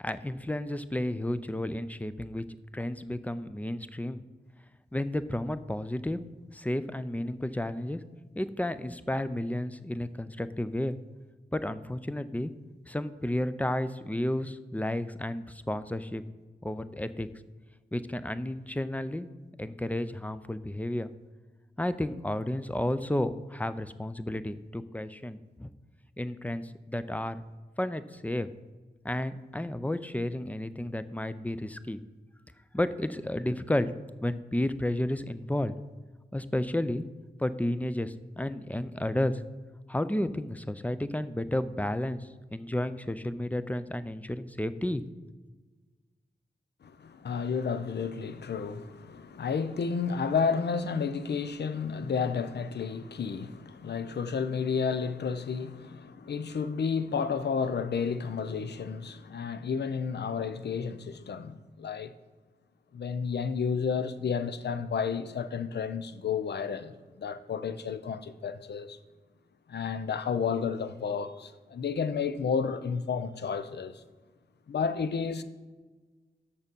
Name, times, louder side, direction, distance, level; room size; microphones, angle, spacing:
voice 1, 0.0-2.4 2.7-4.2 4.9-6.3 6.5-8.0 8.4-10.9 11.5-12.5 12.9-16.2 16.6-17.3 17.9-19.3 19.6-21.1 21.8-25.7 26.2-27.4 27.8-28.5 29.0-32.0 32.7-33.9 34.2-35.8 36.3-37.0 37.4-39.4 39.9-45.3, left 1 dB, 10° left, 0.5 m, -32 dB
voice 2, 46.8-62.1 62.9-66.9 67.2-69.0 69.7-74.0 74.7-75.4, left 6 dB, 70° left, 0.6 m, -31 dB
7.1 x 6.5 x 5.3 m
cardioid pair, 45°, 18 cm